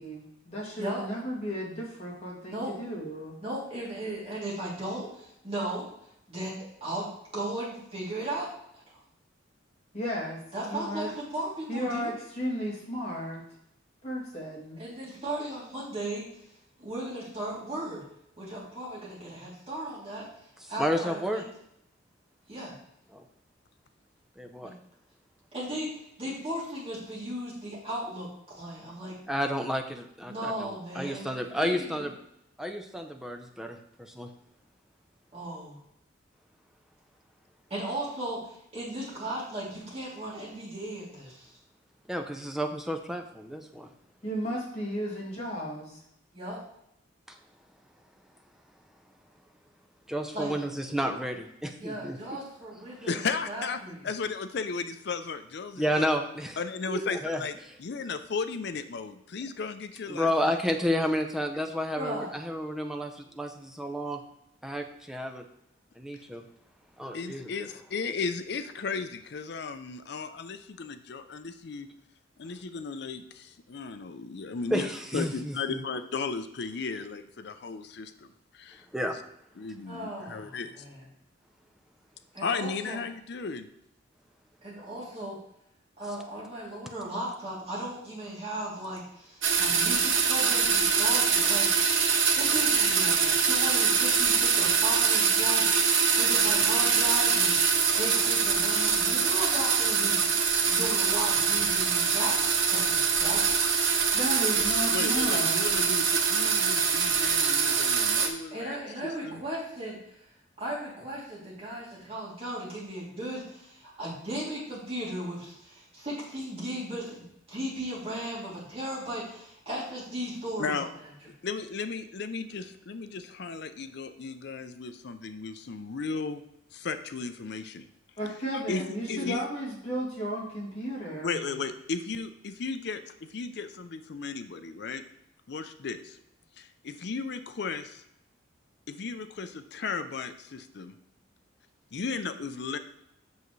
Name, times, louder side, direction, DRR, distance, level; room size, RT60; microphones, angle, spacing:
voice 1, 0.0-3.4 9.9-10.4 10.7-11.1 11.7-13.4 14.0-14.8 44.2-46.0 104.1-105.7 128.2-131.4, equal, 35° left, -5 dB, 2.4 m, -34 dB
voice 2, 0.8-1.1 2.5-2.8 3.4-5.9 6.3-7.1 7.3-9.0 10.5-12.1 14.8-16.4 16.8-18.0 18.4-20.3 20.7-21.4 22.5-22.7 24.6-24.7 25.5-29.2 30.3-32.0 35.3-35.8 37.7-41.6 46.3-46.6 50.3-50.5 51.8-54.0 62.0-62.4 79.9-81.0 82.3-83.0 84.6-85.4 86.0-102.4 102.7-103.7 108.5-110.3 110.6-120.9, right 1 dB, 30° right, -6 dB, 2.9 m, -36 dB
voice 3, 20.8-21.4 23.1-23.2 24.4-24.7 29.3-30.7 31.0-32.2 32.6-34.3 42.1-43.9 50.1-52.2 55.8-56.6 56.9-57.4 60.1-64.2 64.6-65.4 66.0-66.4 67.0-67.7 74.7-75.8 78.9-79.2, equal, ahead, 4 dB, 0.6 m, -31 dB
voice 4, 53.1-53.8 54.0-56.1 56.6-60.3 67.1-71.9 72.4-79.2 79.6-80.8 82.4-83.7 104.5-108.8 109.0-109.4 120.6-120.9 121.4-126.4 126.7-127.9 128.7-129.4 131.2-135.0 135.5-136.2 136.6-138.0 138.9-140.9 141.9-142.8, left 4 dB, 60° left, 10 dB, 0.5 m, -35 dB
sound 1, 89.4-108.3, right 6 dB, 75° right, 1.0 m, -24 dB
8.2 x 6.6 x 3.1 m, 0.77 s
head